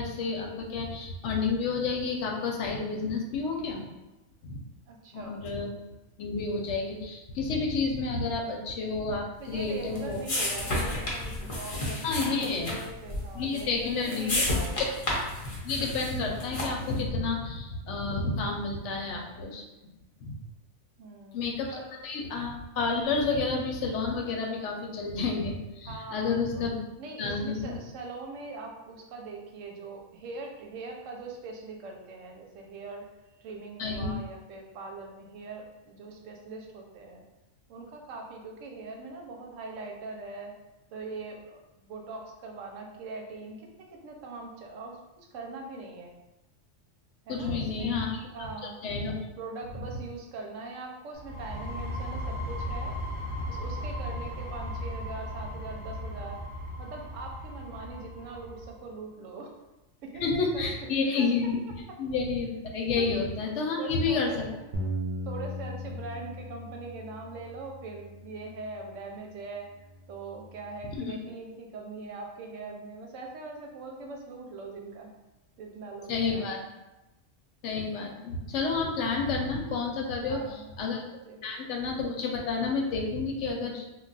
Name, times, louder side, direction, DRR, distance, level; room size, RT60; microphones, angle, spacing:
voice 1, 0.0-3.8 4.4-4.6 5.1-5.7 6.2-10.2 12.0-12.7 13.3-14.5 15.6-19.6 20.2-20.3 21.3-21.8 22.0-26.8 27.2-27.8 33.8-34.1 47.3-48.3 48.8-49.2 60.2-61.5 62.0-64.5 70.9-71.1 76.1-76.6 77.6-80.4 80.8-83.9, left 4 dB, 75° left, 1 dB, 0.9 m, -30 dB
voice 2, 4.9-5.4 9.4-15.1 21.0-21.4 21.7-21.9 25.8-26.3 27.0-33.1 33.4-37.2 37.7-40.5 40.9-46.1 47.3-48.0 48.3-48.8 49.4-53.0 53.5-56.4 56.8-59.5 60.0-60.3 60.5-60.7 61.0-61.3 63.0-63.1 63.8-64.6 65.2-69.7 70.1-75.1 75.6-76.6 80.1-80.7 81.3-81.4, right 3 dB, 85° right, 2 dB, 1.0 m, -42 dB
sound 1, 9.5-17.0, left 1 dB, 40° left, 0.6 m, -32 dB
sound 2, 51.1-58.8, equal, 30° right, 0.8 m, -36 dB
Bass guitar, 64.7-69.2 69.8-71.0, equal, 60° right, 0.5 m, -38 dB
2.3 x 2.3 x 3.9 m, 1.0 s
omnidirectional pair, 1.3 m